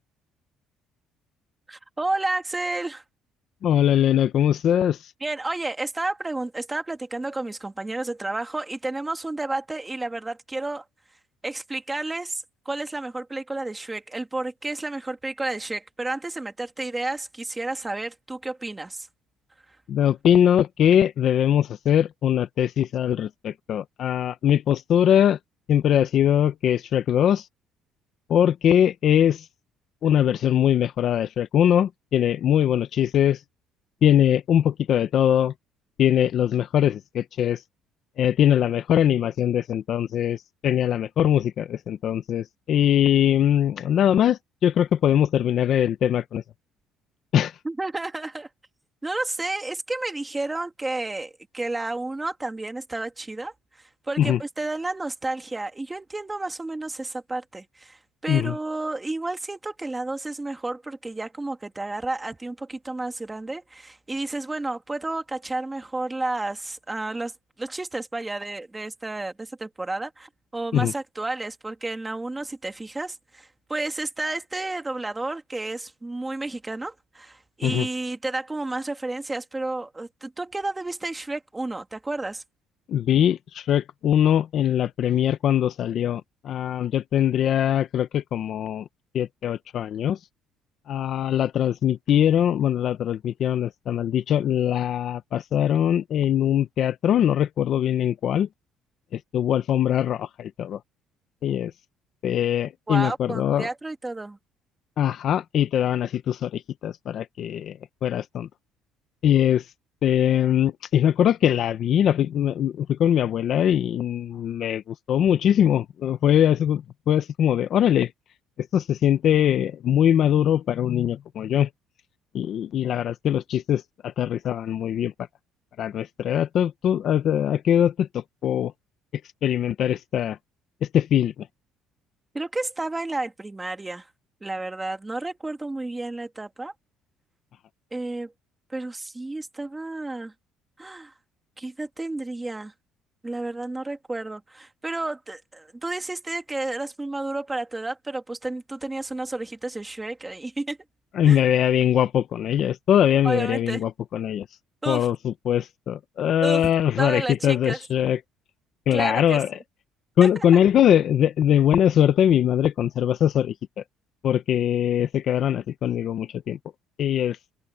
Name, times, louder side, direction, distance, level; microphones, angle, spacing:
voice 1, 1.7-3.0 5.2-10.8 11.4-19.1 47.6-48.5 49.0-53.5 54.1-67.3 67.6-82.4 102.9-104.4 132.3-134.1 134.4-136.7 137.9-138.3 138.7-140.3 140.8-141.1 141.6-142.7 143.2-150.8 151.2-151.4 153.2-153.8 154.8-155.1 156.4-156.6 157.0-157.8 158.9-159.4 160.2-160.4, right 2 dB, 10° right, 2.0 m, -31 dB
voice 2, 3.6-5.0 19.9-25.4 25.7-27.4 28.3-29.4 30.0-33.4 34.0-35.5 36.0-37.6 38.2-46.4 47.3-47.5 54.2-54.4 58.3-58.5 70.7-70.9 77.6-77.9 82.9-88.8 89.1-90.2 90.9-98.5 99.1-100.8 101.4-101.7 102.2-103.7 105.0-108.5 109.2-109.6 110.0-118.1 118.6-121.7 122.3-125.1 125.8-128.7 129.4-130.4 130.8-131.3 151.1-154.5 154.9-158.2 158.9-159.5 160.2-163.8 164.2-166.6 167.0-167.4, left 10 dB, 45° left, 0.8 m, -22 dB
cardioid pair, 165°, 0 cm